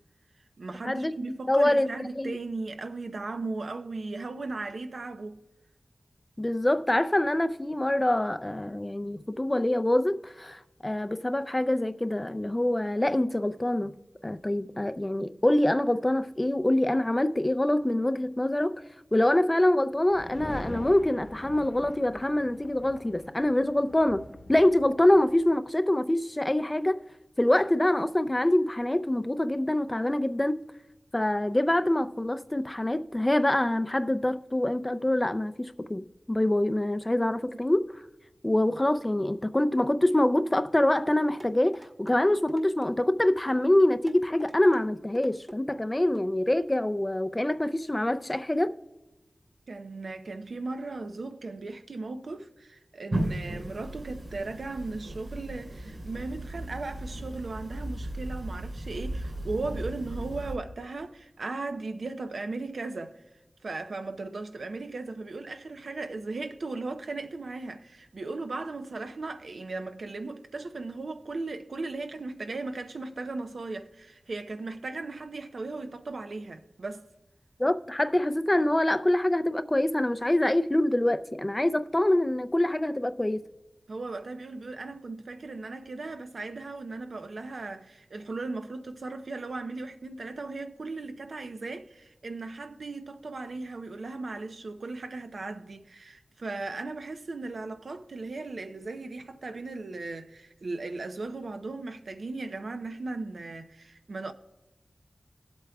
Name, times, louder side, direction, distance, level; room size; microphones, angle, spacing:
voice 1, 0.6-5.4 49.7-63.2 63.6-77.0 83.9-104.3, right 3 dB, 80° right, 0.7 m, -37 dB
voice 2, 1.5-1.9 2.2-2.4 6.4-13.9 14.2-18.8 19.1-24.2 24.5-27.0 27.4-30.5 31.1-37.9 38.4-48.7 77.6-83.4, left 1 dB, 20° left, 0.4 m, -25 dB
sound 1, 20.1-25.6, left 1 dB, 50° left, 1.0 m, -44 dB
sound 2, 41.4-42.2 42.5-42.9 43.5-43.6 44.1-44.8 45.1-45.6 46.1-46.3 46.7-46.8, right 1 dB, 30° right, 1.2 m, -44 dB
sound 3, 53.1-60.6, right 1 dB, 55° right, 3.8 m, -35 dB
19.5 x 8.1 x 2.3 m
wide cardioid pair, 80°, 0 cm